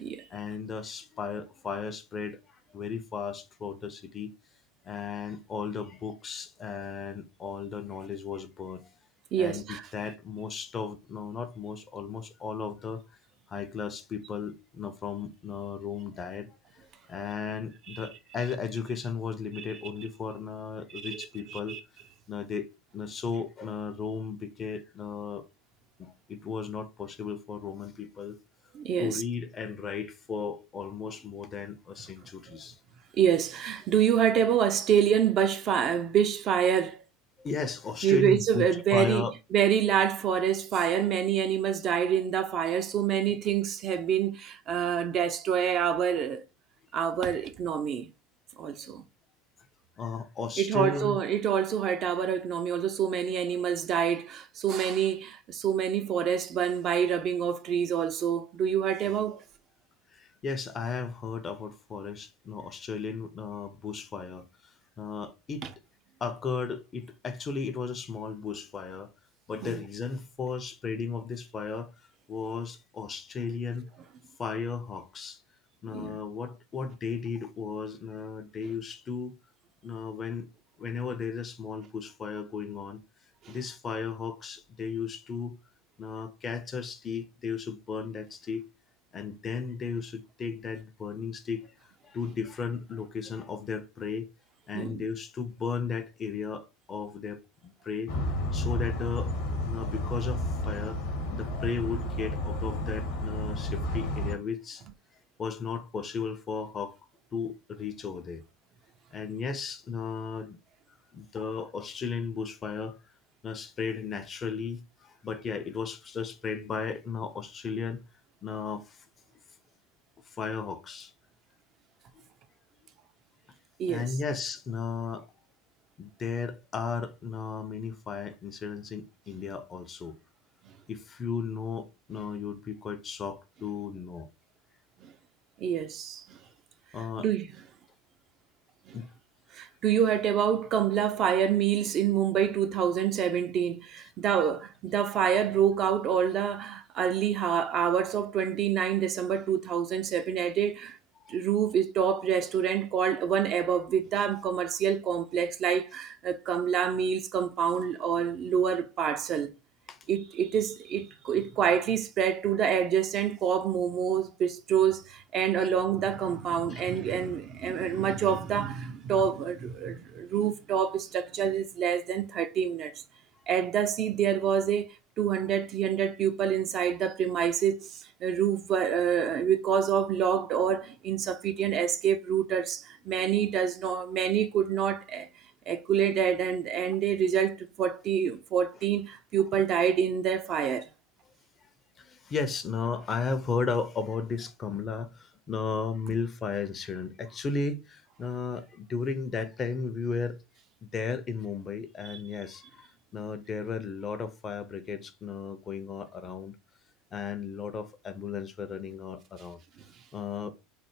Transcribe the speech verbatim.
Yeah. and the spire, fire spread very fast throughout the city, and all the books and all the knowledge was burned. Yes. And with that, most of, no, not most, almost all of the high class people, no, from, no, Rome died. And the as education was limited only for, no, rich people. No, they no, so no, Rome became, no, it was not possible for Roman people to Yes. read and write for almost more than a centuries. Yes. Do you heard about Australian bushfire? Bushfire. Yes, It's Australian a ve- bushfire. very, very large forest fire. Many animals died in the fire. So many things have been uh, destroy our our economy also. Uh, It also Australian, it also hurt our economy. Also, so many animals died. So many so many forests burned by rubbing of trees. Also, do you heard about? yes, I have heard about forest, no, Australian uh, bushfire. Uh, it occurred. It actually it was a small bushfire, but the reason for spreading of this fire was Australian firehawks. Yeah. Now, what what they did was, uh, they used to, uh, when whenever there is a small bushfire going on, these firehawks, they used to, uh, catch a stick. They used to burn that stick, and then they used to take that burning stick to different location of their prey, and they used to burn that area of their prey, so that the, uh, because of fire, the prey would get out of that uh, safety area, which was not possible for hawk to reach over there. And yes, uh, the Australian bushfire uh, spread naturally, but yeah, it was uh, spread by uh, Australian uh, f- firehawks. And Yes. yes, uh, there are uh, many fire incidents in India also. If you know, uh, you'd be quite shocked to know. Yes. Uh, Do you Do you heard about Kamla fire meals in Mumbai two thousand seventeen? The the fire broke out all the early ha- hours of twenty-ninth December two thousand seven at a rooftop restaurant called One Above with the commercial complex like uh, Kamla Meals compound or lower parcel. It, it is it it quietly spread to the adjacent Cobb Momos bistros and along the compound, and, and, and much of the top rooftop structure is less than thirty minutes. At the sea, there was a two hundred three hundred people inside the premises uh, roof uh, because of locked or insufficient escape routers. Many does not many could not uh, accumulate, and and a result forty fourteen people died in the fire. yes, now I have heard a- about this Kamla uh, mill fire incident. Actually, uh, during that time we were there in Mumbai, and yes, uh, there were a lot of fire brigades uh, going on around, and lot of ambulance were running out around. Uh,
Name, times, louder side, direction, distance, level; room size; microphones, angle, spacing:
voice 1, 0.3-4.3 4.8-8.9 9.4-13.0 13.5-21.8 22.3-22.7 22.9-25.5 26.0-28.4 29.0-32.8 37.4-39.3 50.0-51.2 60.1-65.7 66.2-69.1 69.5-71.9 72.3-73.9 74.4-75.4 75.8-79.4 79.8-80.5 80.8-83.0 83.5-85.6 86.0-88.7 89.1-91.7 92.0-94.3 94.7-98.1 98.5-101.0 101.3-104.8 105.4-107.0 107.3-108.4 109.1-110.6 111.1-113.1 113.4-118.1 118.4-119.0 120.3-121.1 122.1-122.2 123.9-125.3 126.0-130.2 130.9-134.3 136.9-137.3 138.9-139.1 151.2-151.3 159.9-160.0 165.5-165.7 166.7-166.8 189.5-189.6 192.0-200.4 200.8-206.6 207.1-209.6 210.1-210.5, left 5 dB, 30° left, 0.5 m, -35 dB
voice 2, 9.3-9.8 17.9-18.1 19.5-19.6 20.9-21.8 28.7-29.2 33.2-37.0 38.0-46.4 46.9-48.1 48.6-49.0 50.6-59.4 69.6-69.8 75.9-76.2 83.5-83.6 94.7-95.0 123.8-124.1 135.0-135.1 135.6-136.4 137.2-137.5 138.9-139.0 139.5-151.0 151.3-159.5 160.1-172.9 173.5-174.9 175.2-185.3 185.7-190.9 202.1-202.2, right 8 dB, 45° right, 0.4 m, -27 dB
sound 1, 98.1-104.4, left 1 dB, 65° left, 0.9 m, -31 dB
3.2 x 2.0 x 3.0 m
hypercardioid pair, 80°, 0 cm